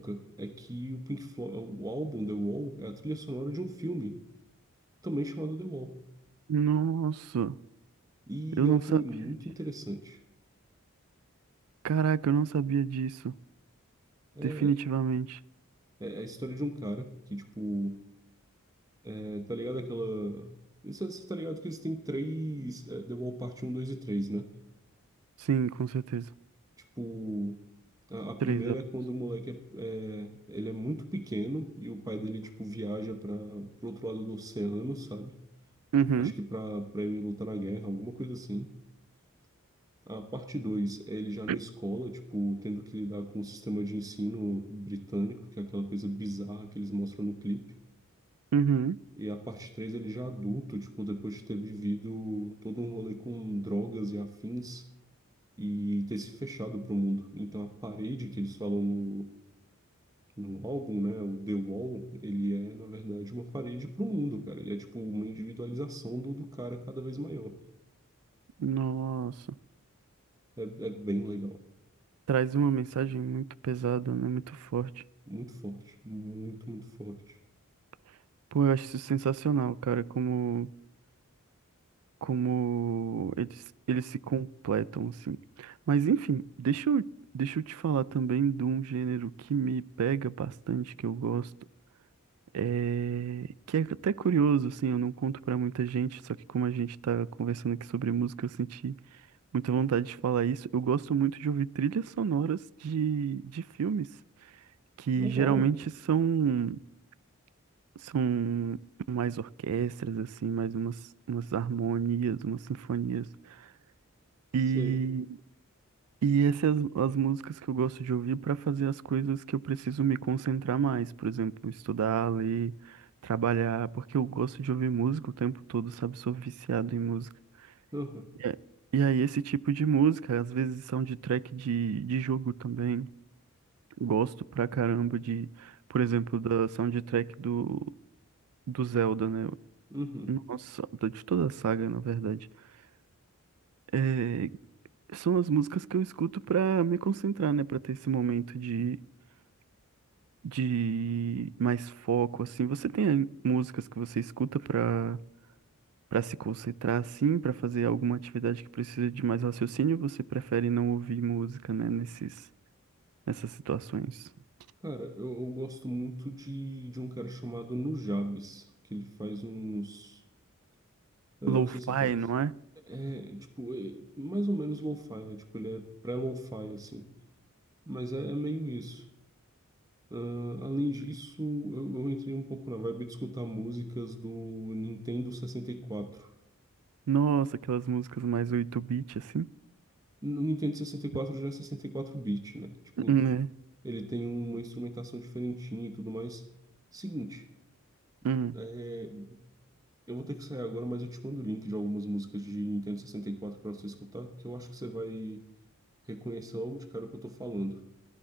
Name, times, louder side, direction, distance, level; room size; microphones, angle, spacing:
voice 1, 0.0-4.2 5.0-6.0 8.3-10.2 14.3-14.7 16.0-18.0 19.0-20.6 20.8-24.5 27.0-27.6 28.1-35.4 36.2-38.7 40.1-47.7 49.2-54.8 55.6-59.3 60.4-67.6 70.6-71.6 75.3-77.4 105.2-105.7 114.7-115.0 127.9-128.3 139.9-140.3 164.8-170.2 171.4-172.2 172.9-177.1 177.9-179.0 180.1-186.3 190.2-192.8 193.0-193.1 193.8-196.4 196.9-197.4 198.5-199.4 200.1-205.4 206.1-207.8, right 1 dB, 15° right, 0.9 m, -36 dB
voice 2, 6.5-7.6 8.6-9.0 11.8-13.3 14.4-15.4 25.4-26.3 28.4-28.7 35.9-36.3 41.5-41.6 48.5-49.0 68.6-69.3 72.3-74.9 78.5-80.7 82.2-83.5 83.9-87.1 87.3-91.5 92.5-99.0 99.5-104.1 105.0-105.8 106.1-106.8 108.0-108.8 109.1-110.9 111.3-113.3 114.5-115.3 116.2-123.0 123.2-127.3 128.4-128.5 128.9-133.1 134.0-137.8 138.7-139.6 140.3-142.5 143.9-144.5 145.1-149.0 150.4-155.2 156.1-162.3 163.3-164.1 171.5-172.5 187.1-189.5 193.1-193.5 198.2-198.6, right 7 dB, 85° right, 0.4 m, -29 dB
15.5 x 13.0 x 3.8 m
head